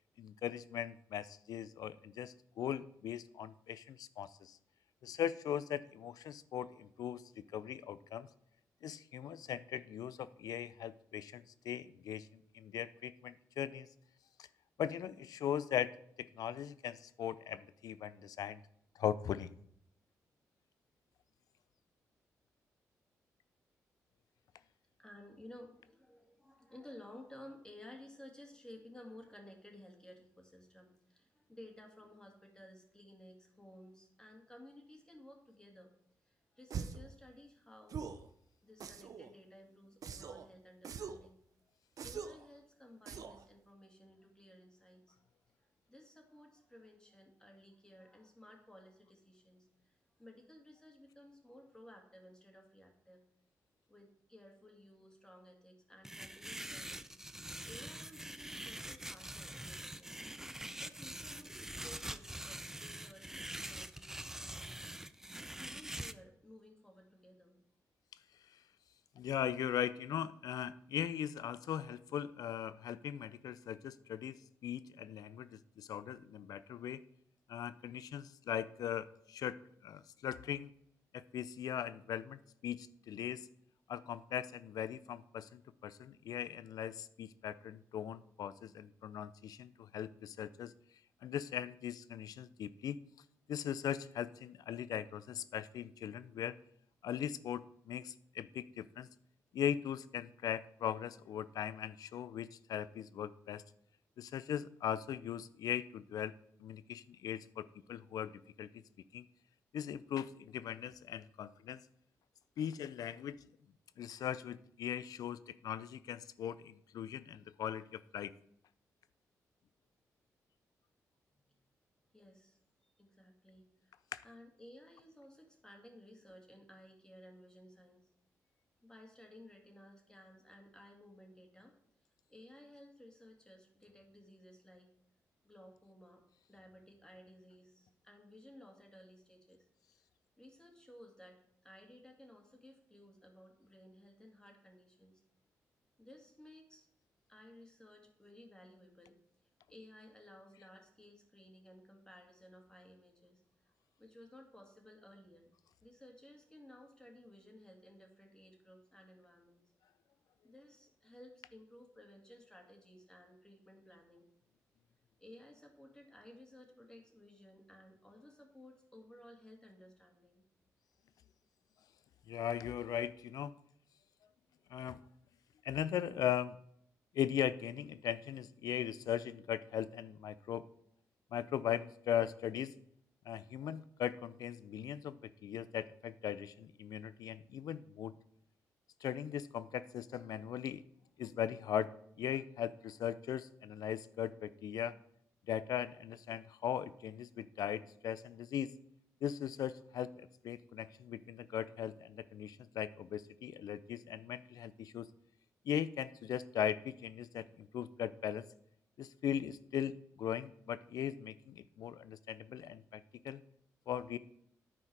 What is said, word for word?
encouragement messages, or just goal based on patient responses. Research shows that emotional support improves recovery outcomes. This human centered use of A I helps patients stay engaged in, in their treatment journeys. But you know, it shows that technology can support empathy when designed thoughtfully. And you know, in the long term, A I research is shaping a more connected healthcare ecosystem. Data from hospitals, clinics, homes, and communities can work together. Researchers study how this connected data improves overall health understanding. A I helps combine this information into clear insights. This supports prevention, early care, and smart policy decisions. Medical research becomes more proactive instead of reactive. With careful use, strong ethics, and continuous learning, A I will replace patients faster and more efficiently. The future looks hopeful because research, technology, and human care moving forward together. Yeah, you're right. You know, uh, A I is also helpful, uh, helping medical researchers study speech and language dis- disorders in a better way. Uh, conditions like uh, shut, uh, stuttering, aphasia, and development speech delays are complex and vary from person to person. A I analyzes speech pattern, tone, pauses, and pronunciation to help researchers understand these conditions deeply. This research helps in early diagnosis, especially in children, where early support makes a big difference. A I tools can track progress over time and show which therapies work best. Researchers also use A I to develop communication aids for people who have difficulty speaking. This improves independence and confidence. Speech and language research with A I shows technology can support inclusion and the quality of life. Yes, exactly. And A I is also expanding research in eye care and vision science. By studying retinal scans and eye movement data, A I helps researchers detect diseases like glaucoma, diabetic eye disease, and vision loss at early stages. Research shows that eye data can also give clues about brain health and heart conditions. This makes eye research very valuable. A I allows large scale screening and comparison of eye images, which was not possible earlier. Researchers can now study vision health in different age groups and environments. This helps improve prevention strategies and treatment planning. A I supported eye research protects vision and also supports overall health understanding. Yeah, you're right. You know, Um, another um, area gaining attention is A I research in gut health and micro, microbiome stu- studies. Uh, human gut contains millions of bacteria that affect digestion, immunity, and even mood. Studying this complex system manually is very hard. A I helps researchers analyze gut bacteria data and understand how it changes with diet, stress, and disease. This research helps explain connection between the gut health and the conditions like obesity, allergies, and mental health issues. A I can suggest dietary changes that improve blood balance. This field is still growing, but A I is making it more understandable and practical for real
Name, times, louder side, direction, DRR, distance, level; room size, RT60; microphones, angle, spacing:
voice 1, 0.2-4.6 5.0-8.3 8.8-12.3 12.5-13.9 14.8-15.9 16.2-18.6 19.0-19.5 69.2-77.0 77.5-79.6 79.8-80.7 81.1-83.5 83.9-90.7 91.2-93.0 93.5-96.6 97.0-99.1 99.5-103.6 104.2-106.3 106.6-108.3 108.6-108.7 109.1-109.2 109.7-111.8 112.6-113.4 114.0-118.3 172.3-173.5 174.7-175.0 175.6-176.6 177.1-180.6 181.3-182.7 183.3-188.1 189.0-190.8 191.2-191.9 192.2-195.0 195.5-198.7 199.2-205.1 205.7-208.5 209.0-213.4 213.9-214.2, left 9 dB, 75° left, 16 dB, 0.4 m, -39 dB
voice 2, 25.0-35.9 36.2-38.0 38.6-41.4 42.0-45.2 45.6-49.9 50.2-53.2 53.9-57.1 57.3-60.2 60.8-64.8 65.5-67.6 122.1-122.6 123.0-124.0 124.2-128.1 128.8-131.7 132.3-134.9 135.4-136.2 136.5-139.7 140.4-145.2 146.0-146.9 147.3-149.2 149.7-153.4 154.0-155.5 155.8-159.6 160.4-164.3 165.2-170.4, left 1 dB, 10° left, 1 dB, 2.2 m, -57 dB
Bullet Hit Grunts, 36.7-37.1 37.9-38.3 38.8-39.3 40.0-40.5 40.8-41.3 42.0-42.5 43.1-43.4, right 6 dB, 65° right, 0.6 m, -43 dB
sound 1, 56.0-66.1, right 1 dB, 5° right, 0.4 m, -45 dB
9.7 x 4.6 x 4.7 m, 0.71 s
cardioid pair, 60°, 6 cm